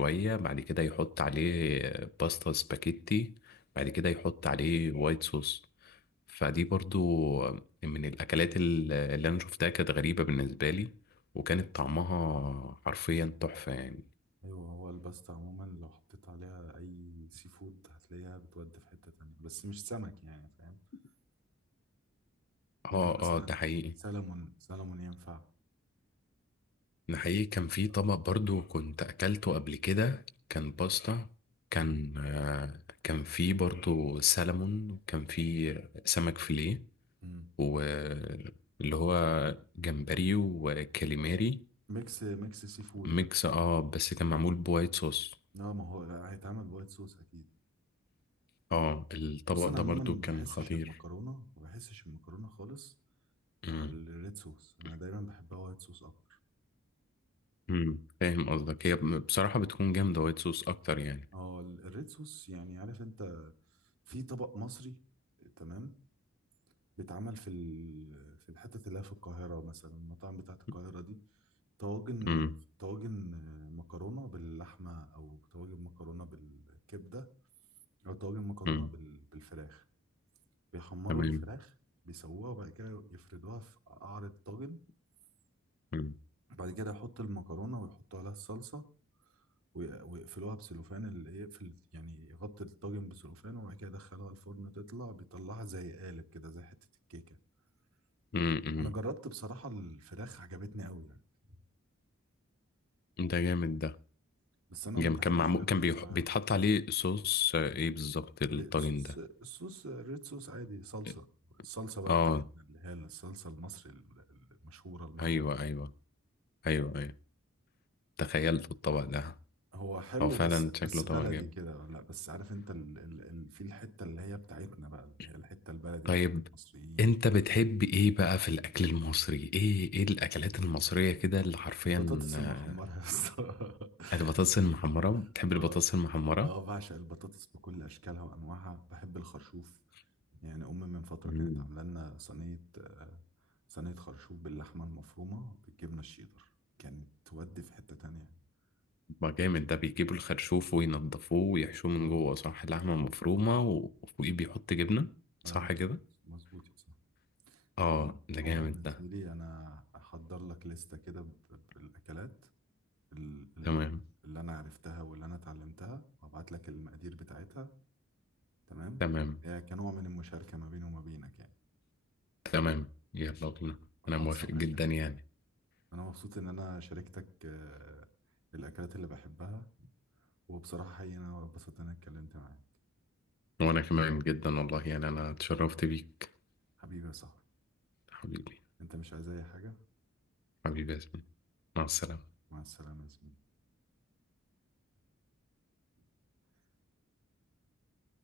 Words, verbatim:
شوية، بعد كده يحط عليه باستا سباكيتي، بعد كده يحط عليه وايت صوص. فدي برضو من الأكلات ال- اللي أنا شفتها كانت غريبة بالنسبة لي، وكانت طعمها حرفيا تحفة يعني. ايوه، هو الباستا عموما لو حطيت عليها اي سي فود هتلاقيها بتودي في حتة تانية، بس مش سمك يعني، فاهم؟ يعني اه اه ده مثلا حقيقي. سلمون سلمون ينفع. ده حقيقي. كان في طبق برضو كنت أكلته قبل كده، كان باستا، كان آه كان في برضو سلمون، كان في سمك فيليه، مم. واللي هو جمبري وكاليماري. ميكس ميكس سي فود ده. ميكس، اه بس كان معمول بوايت صوص. اه، ما هو هيتعمل بوايت صوص اكيد. اه بص، الطبق انا ده عموما برضو ما كان بحسش خطير. المكرونه ما بحسش المكرونه خالص على مم. الريد صوص، انا دايما بحبها وايت صوص اكتر. مم. فاهم قصدك، هي بصراحة بتكون جامدة وايت صوص أكتر يعني. اه، ال- الريد صوص يعني، عارف انت، في طبق مصري، تمام، بيتعمل في ال... في الحتت اللي هي في القاهره مثلا، المطاعم بتاعت القاهره دي، طواجن مم. طواجن مكرونه باللحمه، او طواجن مكرونه بالكبده، او طواجن مكرونه مم. بال... بالفراخ. بيحمروا تمام. الفراخ، بيسووها، وبعد كده يفردوها في قعر الطاجن. مم. بعد كده يحط المكرونة ويحطوا عليها الصلصة، وي- ويقفلوها بسلوفان، اللي يقفل يعني يغطي الطاجن بسلوفان، وبعد كده يدخلوها الفرن تطلع، بيطلعها زي قالب كده، زي حتة الكيكة. أنا مم. جربت بصراحة الفراخ، عجبتني قوي يعني. ده جامد ده. بس أنا ما جامد. كان بحبش معمول كان بيح... بحبها. بيتحط عليه صوص آه، ايه بالظبط الطاجن الصوص ده؟ الصوص ريد صوص عادي، صلصة. الصلصة بقى اه. بتاعتنا، اللي هي الصلصة المصري المشهورة ايوه المعروفة. ايوه ايوه ايوه. تخيلت الطبق ده. هو هو حلو، بس فعلا بس شكله طبق بلدي جامد. كده، لا بس عارف انت ال ال ال في الحتة اللي هي بتاعتنا بقى، اللي هي الحتة البلدي بتاعت طيب، المصريين. انت بتحب ايه بقى في الاكل المصري؟ ايه ايه الاكلات المصرية كده اللي حرفيا البطاطس آه، المحمرة يا اسطى. البطاطس المحمرة؟ بتحب اه. البطاطس المحمرة؟ اه، بعشق البطاطس بكل اشكالها وانواعها، بحب الخرشوف. يعني امي من فترة كانت مم. عاملة لنا صينية آه، صينية خرشوف باللحمة المفرومة بالجبنة الشيدر، كانت تودي في حتة تانية. ما جامد ده. بيجيبوا الخرشوف وينضفوه ويحشوه من اه. جوه، صح؟ لحمة مفرومة وفوقيه بيحط جبنة، اه، صح كده؟ مظبوط مظبوط يا صاحبي. عموما اه ده عموما جامد يا ده. زميلي، انا احضر لك لستة كده ب- بالاكلات ال- ال- تمام. اللي انا عرفتها واللي انا اتعلمتها، وابعت لك المقادير بتاعتها. تمام. تمام. هي كنوع من المشاركة ما بيني وما بينك يعني. تمام يلا بينا. انا موافق خلصانة يا جدا كبير. يعني. انا مبسوط ان انا شاركتك آه، الاكلات اللي بحبها، وبصراحة حقيقي انا اتبسطت ان انا اتكلمت معاك. وانا كمان جدا والله، يعني انا اتشرفت بيك. حبيبي يا صاحبي. حبيبي. انت مش عايز اي حاجة؟ حبيبي يا زميلي. مع السلامة. مع السلامة يا زميلي.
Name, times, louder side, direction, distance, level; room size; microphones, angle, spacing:
voice 1, 0.0-5.6 5.8-6.0 6.3-11.0 11.3-14.0 22.8-23.9 27.1-30.2 30.5-31.3 31.7-36.9 37.6-38.5 38.8-41.6 43.0-45.3 48.7-50.9 53.6-53.9 57.7-61.3 72.3-72.5 78.6-78.9 81.1-81.4 85.9-86.1 98.3-98.9 103.2-104.0 105.0-109.1 112.1-112.4 115.2-115.9 116.6-117.1 118.2-119.3 120.2-121.4 126.1-126.4 127.0-132.7 134.1-136.5 141.3-141.6 149.2-153.9 154.2-155.1 155.5-156.0 157.8-159.0 163.6-164.0 169.0-169.4 172.4-172.9 173.1-173.8 174.1-175.2 183.6-186.0 188.1-188.6 190.6-191.2 191.8-192.2, left 4 dB, 45° left, 0.5 m, -31 dB
voice 2, 14.4-20.8 22.9-23.6 24.0-25.4 31.7-31.9 37.2-37.5 41.9-43.3 45.5-47.4 49.5-52.9 53.7-56.4 61.3-63.5 64.1-65.0 65.4-65.9 67.0-71.2 71.8-72.4 72.8-77.3 78.0-79.8 80.7-81.7 82.0-84.8 86.5-88.9 89.7-96.8 97.1-97.4 98.8-101.2 104.7-105.7 106.0-106.2 108.5-111.3 111.6-112.1 112.7-115.4 119.7-126.1 126.7-127.1 131.8-134.4 135.5-135.8 136.4-139.7 140.3-143.2 143.7-146.5 146.8-148.3 152.0-152.2 152.9-153.0 155.4-156.0 156.3-156.6 157.5-157.6 158.0-158.1 158.4-162.3 163.1-163.8 164.2-167.7 168.7-169.0 169.4-171.5 174.0-174.6 175.9-178.0 178.5-179.6 180.5-182.6 186.8-187.4 188.8-189.8 192.5-193.3, right 1 dB, 90° right, 1.5 m, -43 dB
20.0 x 10.0 x 3.9 m
head